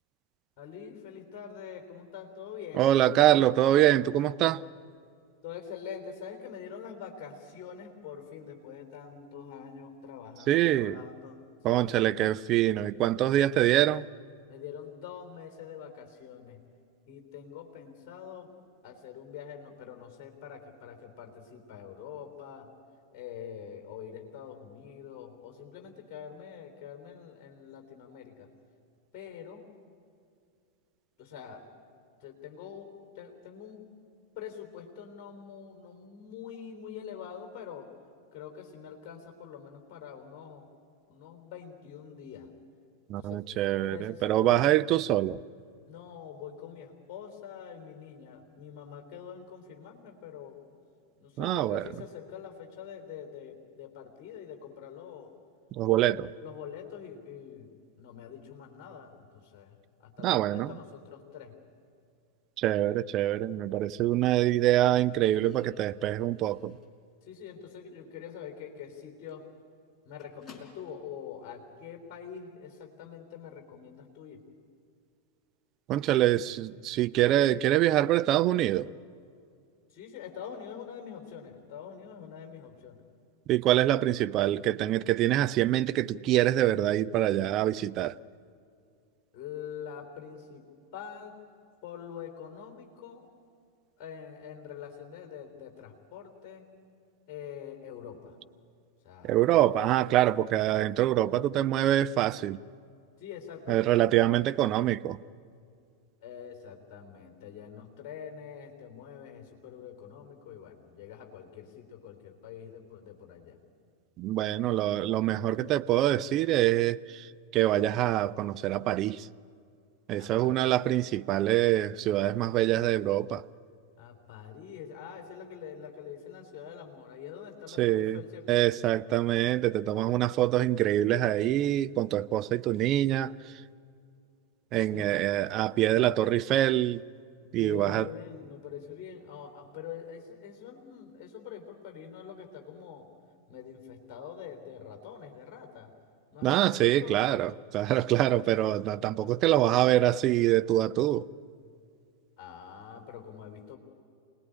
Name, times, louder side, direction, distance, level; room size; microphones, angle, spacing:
voice 1, 0.6-2.9 5.4-11.4 11.7-12.0 14.5-16.7 17.1-18.5 18.8-22.7 23.1-28.5 29.1-29.7 31.2-31.7 32.2-33.9 34.3-37.9 38.3-40.7 41.1-42.5 43.1-43.5 43.9-44.7 45.9-50.6 51.2-55.3 56.1-61.6 67.2-69.5 70.0-74.5 79.9-83.1 89.3-91.4 91.8-93.3 94.0-96.7 97.3-98.4 99.0-99.4 100.1-100.2 103.2-104.0 106.2-113.6 120.2-120.6 124.0-128.7 134.8-135.3 137.4-143.1 143.5-145.9 146.3-147.2 152.4-153.8, left 8 dB, 35° left, 3.7 m, -45 dB
voice 2, 2.8-4.6 10.5-11.0 11.6-14.1 43.1-45.4 51.4-51.8 55.7-56.3 60.2-60.7 62.6-66.8 75.9-78.9 83.5-88.2 99.2-102.6 103.7-105.2 114.2-119.3 120.1-123.4 127.8-128.2 128.5-133.3 134.7-137.0 137.5-138.1 146.4-151.3, right 13 dB, 35° right, 0.6 m, -25 dB
Squeak, 64.3-67.1 67.4-67.8 68.1-68.2 68.5-68.6 68.9-69.0 69.3-71.1 72.0-72.1, left 5 dB, 15° left, 4.1 m, -57 dB
27.5 x 19.5 x 9.9 m
figure-of-eight pair, 90°, 0 cm